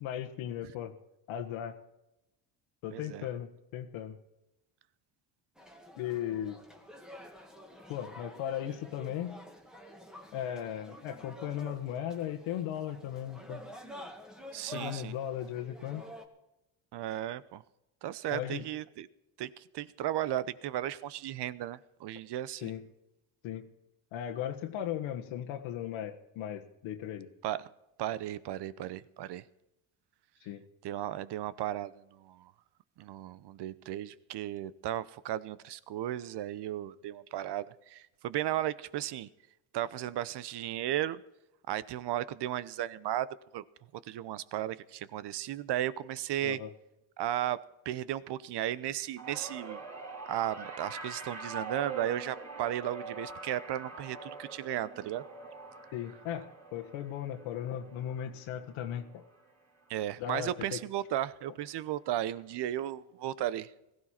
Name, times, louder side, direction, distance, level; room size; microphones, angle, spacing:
voice 1, 0.0-0.9 1.3-1.8 2.8-4.2 6.0-6.6 7.9-9.4 10.3-13.6 14.7-16.1 18.3-18.7 22.6-22.9 23.4-23.7 24.1-27.3 30.4-30.6 46.4-46.7 55.9-59.2 60.2-60.8, left 10 dB, 75° left, 1.5 m, -37 dB
voice 2, 2.9-3.3 14.5-15.2 16.9-17.6 18.0-19.1 19.4-22.7 27.4-27.6 28.0-29.4 30.8-32.5 33.0-39.3 39.7-41.2 41.7-43.3 43.5-43.6 44.0-46.6 47.2-47.6 47.8-49.8 50.3-55.2 59.9-63.7, right 12 dB, 55° right, 0.9 m, -35 dB
sound 1, 5.6-16.3, equal, ahead, 2.0 m, -49 dB
sound 2, 49.2-59.6 59.9-60.4 61.5-61.6, right 3 dB, 35° right, 3.2 m, -45 dB
16.0 x 15.5 x 4.4 m
supercardioid pair, 90°, 49 cm